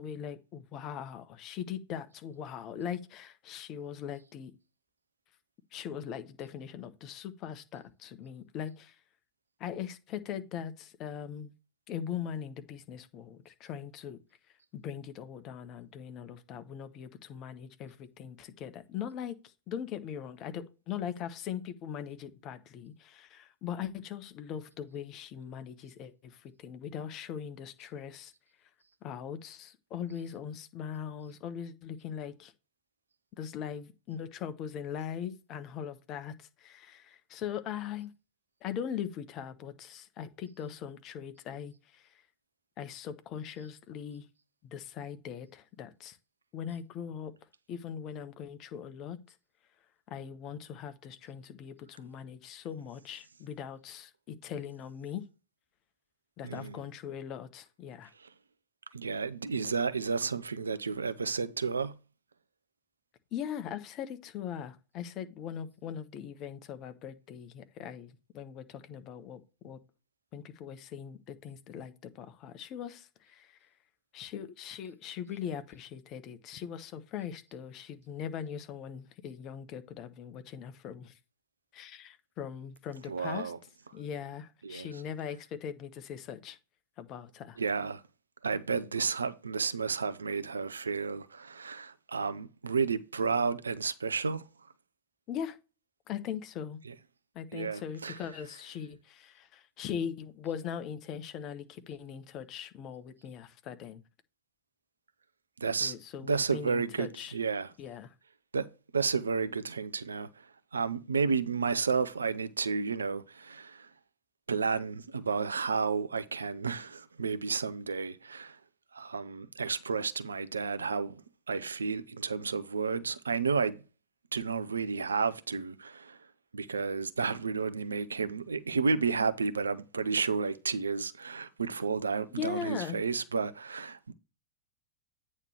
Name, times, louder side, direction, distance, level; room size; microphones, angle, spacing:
voice 1, 0.0-4.5 5.7-9.0 9.6-11.5 11.9-14.2 14.7-28.3 29.0-32.5 33.3-38.1 38.6-42.2 42.8-44.3 44.6-46.2 46.5-47.3 47.7-49.2 50.1-55.3 56.4-58.1 63.3-69.8 70.3-73.7 74.1-81.2 81.7-83.5 83.9-86.6 87.0-87.6 95.3-95.6 96.1-96.8 97.3-104.0 105.8-107.3 107.8-108.1 132.4-133.0, left 8 dB, 35° left, 0.9 m, -40 dB
voice 2, 56.4-56.8 58.9-61.9 83.1-83.6 84.6-85.0 87.6-88.0 88.4-94.4 96.8-96.9 97.5-98.5 105.6-105.9 106.2-107.7 108.5-108.7 108.9-110.3 110.7-113.9 114.5-118.6 118.9-121.2 121.5-123.8 124.3-126.2 126.5-134.1, right 5 dB, 75° right, 0.5 m, -32 dB
8.8 x 3.2 x 6.3 m
figure-of-eight pair, 90°, 0 cm